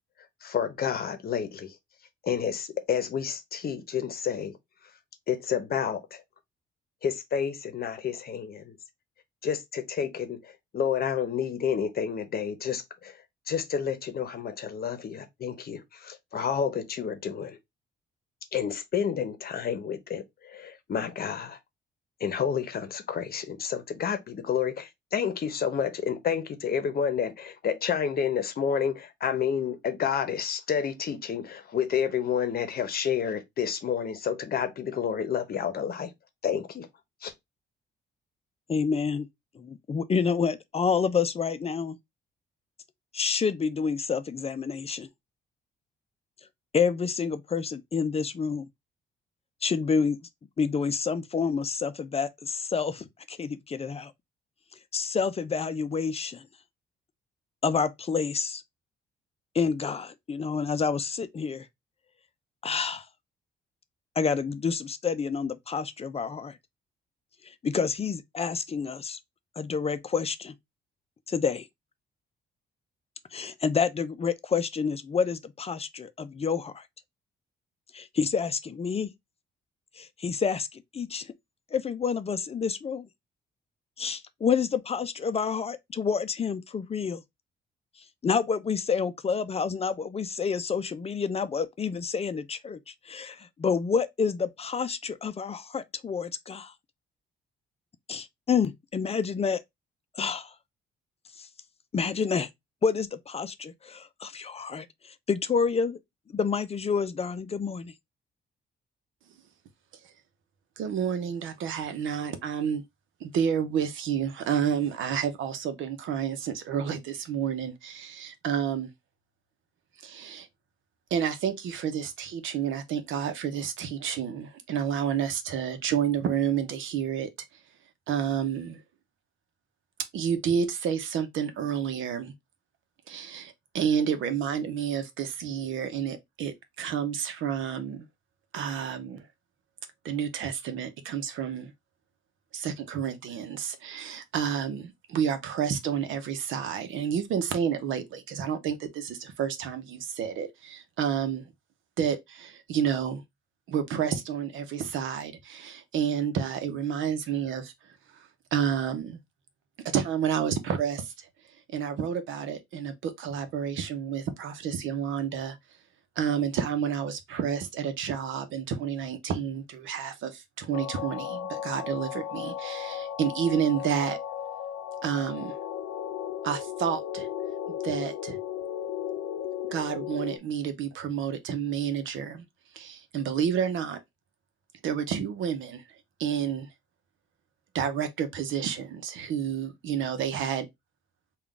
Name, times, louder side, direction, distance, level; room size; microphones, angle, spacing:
voice 1, 0.4-1.8 2.2-4.6 5.3-6.2 7.0-8.8 9.4-13.2 13.5-17.6 18.5-21.6 22.2-36.1 36.4-36.9 37.2-37.3, left 7 dB, 50° left, 0.8 m, -30 dB
voice 2, 38.7-39.3 39.6-42.0 43.1-45.1 46.7-48.7 49.6-50.2 50.6-54.1 54.9-56.4 57.6-58.6 59.5-61.7 62.6-63.1 64.2-66.6 67.6-69.2 69.6-70.5 71.3-71.7 73.3-76.8 77.9-79.1 80.0-81.3 81.7-83.1 84.0-87.2 88.2-96.7 98.1-99.6 100.2-100.5 101.4-101.5 101.9-102.5 102.8-104.9 105.3-106.0 106.3-107.9, left 6 dB, 30° left, 0.5 m, -28 dB
voice 3, 110.8-112.8 113.2-118.9 120.0-120.5 121.1-127.3 128.1-128.8 130.1-132.3 133.1-138.1 138.5-139.3 140.0-141.7 142.5-151.4 152.0-153.2 153.7-157.7 158.5-159.2 159.9-161.3 161.7-165.6 166.2-174.2 175.0-175.5 176.4-177.3 177.8-178.4 179.7-182.4 182.7-184.0 184.8-185.8 186.2-186.7 187.7-190.7, right 8 dB, 80° right, 0.8 m, -30 dB
sound 1, 170.7-180.4, left 10 dB, 90° left, 0.5 m, -35 dB
3.7 x 2.4 x 3.5 m
cardioid pair, 90°, 20 cm